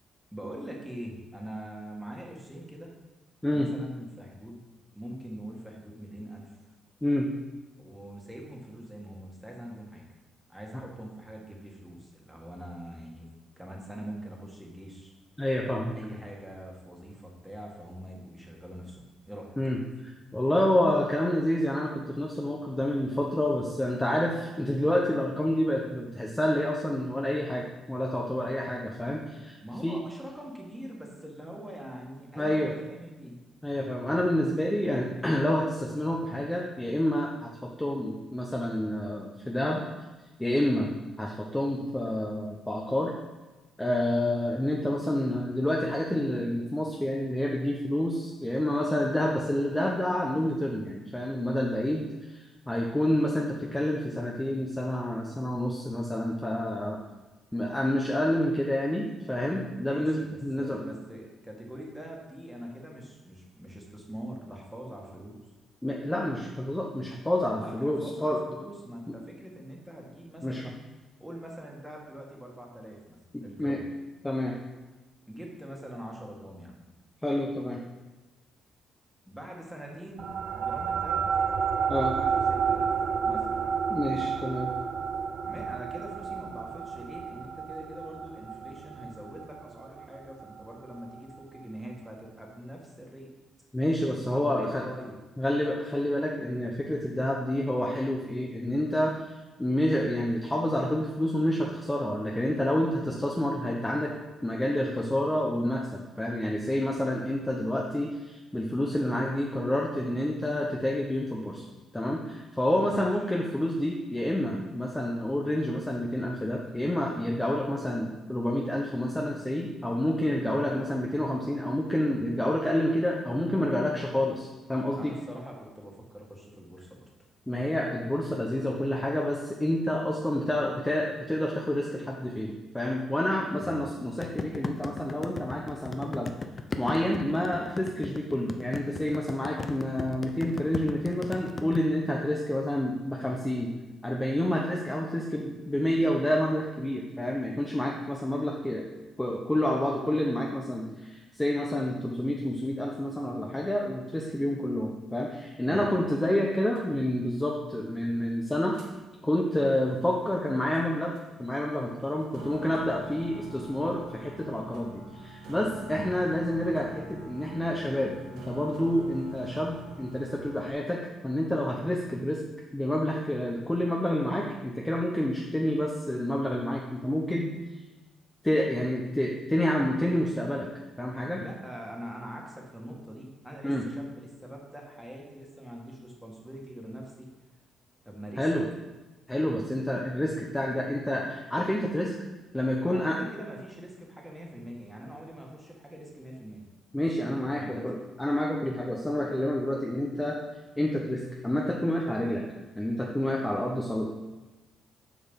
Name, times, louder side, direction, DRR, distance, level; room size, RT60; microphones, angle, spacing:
voice 1, 0.3-3.0 3.5-4.6 4.9-6.6 7.8-10.0 10.5-13.3 13.6-15.1 15.9-19.5 29.6-33.4 59.8-65.4 67.5-70.7 71.2-73.8 75.3-76.8 79.3-81.4 81.9-82.4 82.7-82.9 83.2-83.5 85.4-93.3 94.3-95.2 112.9-113.1 124.9-127.1 133.6-133.8 155.7-155.9 165.9-166.1 181.4-187.3 188.1-188.5 192.8-196.6 197.5-197.8, right 1 dB, 5° right, -1 dB, 1.9 m, -43 dB
voice 2, 15.4-15.9 19.6-29.6 29.8-30.0 32.4-32.7 33.6-39.8 40.4-43.1 43.8-57.0 57.5-60.8 65.8-68.4 69.1-69.2 70.4-70.7 73.3-73.8 74.2-74.6 77.2-77.8 81.9-82.1 83.9-84.7 93.7-94.8 95.4-104.1 104.4-111.7 111.9-125.1 127.5-136.3 136.8-143.7 144.0-148.9 149.2-158.8 159.2-161.1 161.4-172.4 172.7-177.6 178.4-180.7 181.0-181.4 183.6-183.8 188.4-188.7 189.3-192.1 192.5-193.2 196.9-200.4 200.8-202.4 202.8-204.1, left 1 dB, 10° left, -1 dB, 0.9 m, -28 dB
sound 1, 80.2-91.0, right 6 dB, 55° right, 0.4 m, -30 dB
sound 2, 134.2-141.8, left 3 dB, 30° left, 0.6 m, -35 dB
sound 3, 156.7-156.8 158.7-158.9 160.7-160.8 161.1-161.2 161.8-161.9 162.2-170.7, right 1 dB, 85° right, 1.3 m, -44 dB
7.0 x 4.8 x 5.6 m, 1.1 s
cardioid pair, 90°, 0 cm